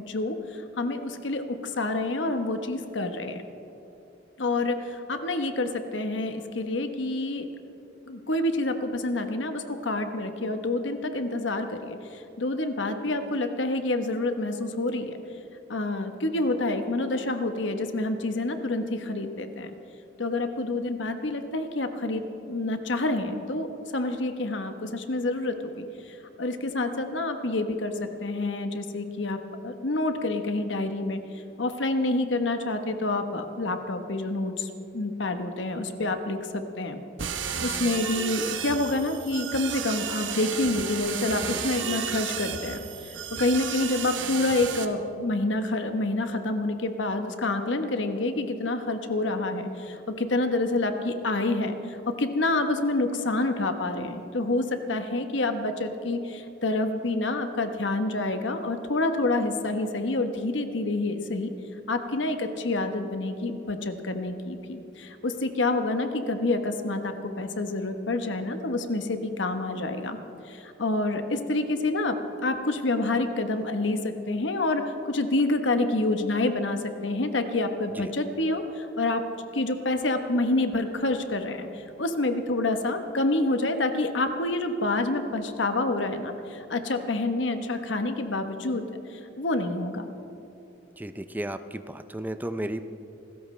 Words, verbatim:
जो हमें उसके लिए उकसा रहे हैं और हम वो चीज़ कर रहे हैं। और आप ना ये कर सकते हैं इसके लिए कि कोई भी चीज़ आपको पसंद आ गई ना, आप उसको कार्ट में रखिए और दो दिन तक इंतज़ार करिए। दो दिन बाद भी आपको लगता है कि अब ज़रूरत महसूस हो रही है, आ, क्योंकि होता है एक मनोदशा होती है जिसमें हम चीज़ें ना तुरंत ही ख़रीद देते हैं। तो अगर आपको दो दिन बाद भी लगता है कि आप ख़रीदना चाह रहे हैं तो समझ लिए कि हाँ आपको सच में ज़रूरत होगी। और इसके साथ साथ ना आप ये भी कर सकते हैं, जैसे कि आप नोट करें कहीं डायरी में। ऑफ़लाइन नहीं करना चाहते तो आप लैपटॉप पे जो नोट्स पैड होते हैं उस पर आप लिख सकते हैं। उसमें भी क्या होगा ना कि कम से कम आप देखेंगे कि चल आप इतना इतना खर्च करते हैं, और कहीं ना कहीं जब आप पूरा एक महीना ख महीना ख़त्म होने के बाद उसका आकलन करेंगे कि कितना खर्च हो रहा है और कितना दरअसल आपकी आय है और कितना आप उसमें नुकसान उठा पा रहे हैं, तो हो सकता है कि आप बचत की तरफ भी ना आपका ध्यान जाएगा और थोड़ा थोड़ा हिस्सा ही सही और धीरे धीरे ही सही आपकी ना एक अच्छी आदत बनेगी बचत करने की भी। उससे क्या होगा ना कि कभी अकस्मात आपको पैसा ज़रूरत पड़ जाए ना तो उसमें से भी काम आ जाएगा। और इस तरीके से ना आप कुछ व्यावहारिक कदम ले सकते हैं और कुछ दीर्घकालिक योजनाएं बना सकते हैं ताकि आपकी बचत भी हो और आपके जो पैसे आप महीने भर खर्च कर रहे हैं उसमें भी थोड़ा सा कमी हो जाए, ताकि आपको ये जो बाद में पछतावा हो रहा है ना अच्छा पहनने अच्छा खाने के बावजूद वो नहीं होगा। जी देखिए, आपकी बातों ने तो मेरी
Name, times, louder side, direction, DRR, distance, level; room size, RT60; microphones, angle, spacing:
voice 1, 0.1-3.4 4.4-7.5 8.1-15.2 15.7-19.7 20.2-37.0 37.6-61.5 61.9-70.2 70.4-79.2 79.5-88.8 89.1-90.1, left 2 dB, 80° left, 7 dB, 1.1 m, -28 dB
sound 1, 37.2-44.8, right 7 dB, 85° right, 1.0 m, -33 dB
voice 2, 91.0-92.9, right 1 dB, 10° right, 10 dB, 0.5 m, -34 dB
26.5 x 13.5 x 3.3 m, 2.9 s
head